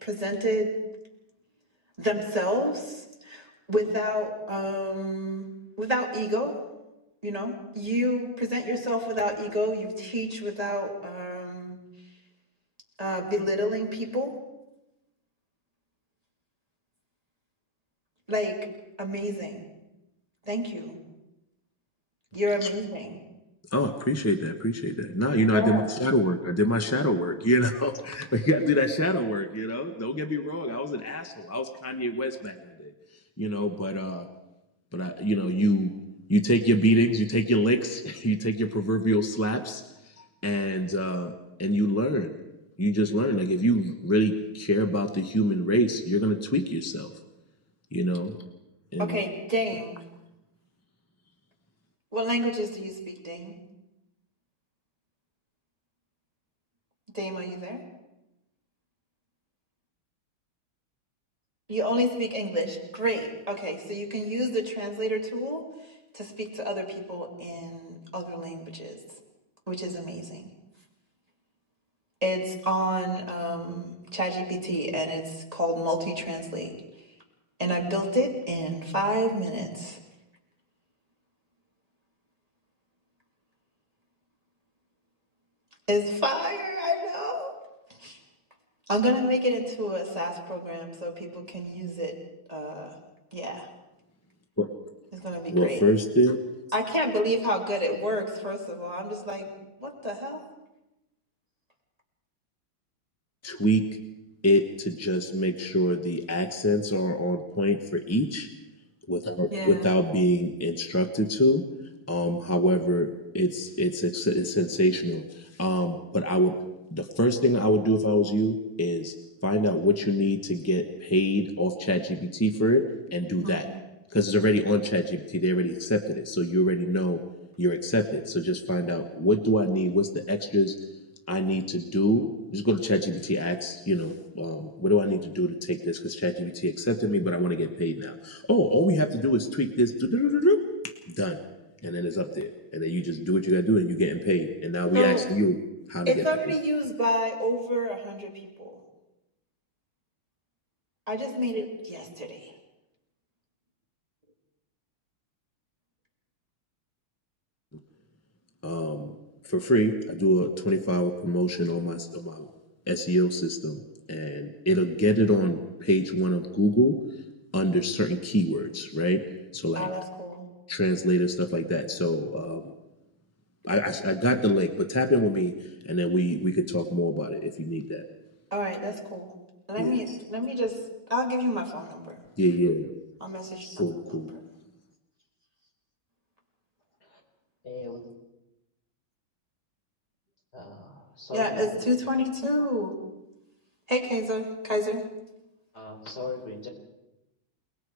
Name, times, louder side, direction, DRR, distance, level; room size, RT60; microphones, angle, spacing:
voice 1, 0.0-0.7 2.0-5.5 5.8-6.5 7.2-11.8 13.0-14.3 18.3-18.6 19.0-19.6 20.5-21.0 22.3-23.2 25.5-25.9 49.0-50.0 52.1-53.5 57.1-57.8 61.7-65.6 66.1-69.0 69.7-70.5 72.2-76.7 77.6-80.0 85.9-87.5 88.0-88.2 88.9-92.2 92.5-93.0 93.3-93.7 95.1-95.8 96.7-99.5 99.8-100.4 109.5-109.9 123.4-123.7 144.9-145.2 146.1-148.3 148.6-148.8 151.1-152.5 169.7-170.5 178.5-179.3 179.7-180.8 181.1-182.2 183.2-183.8 184.1-184.2 191.3-192.9 193.9-195.0, equal, 15° right, -1 dB, 2.9 m, -29 dB
voice 2, 23.7-32.9 33.4-34.3 34.9-35.9 36.3-39.8 40.2-41.3 41.6-42.3 42.8-47.1 47.9-48.3 48.9-49.2 94.6-94.7 95.5-96.4 103.4-103.8 104.4-108.5 109.1-111.6 112.1-113.1 113.3-116.5 116.9-119.1 119.4-122.8 123.1-123.7 124.1-127.2 127.6-130.7 131.3-140.6 141.1-141.4 141.8-145.6 145.9-146.2 158.6-159.1 159.4-162.5 162.9-163.8 164.1-167.0 167.5-169.2 169.5-169.9 170.7-172.7 173.6-178.0 179.8-180.0 182.4-182.9 183.8-184.3, equal, 10° left, 5 dB, 0.7 m, -25 dB
voice 3, 187.6-188.0 190.5-191.8 195.7-196.7, left 3 dB, 50° left, 1 dB, 4.8 m, -38 dB
28.5 x 20.0 x 4.8 m, 0.94 s
omnidirectional pair, 2.2 m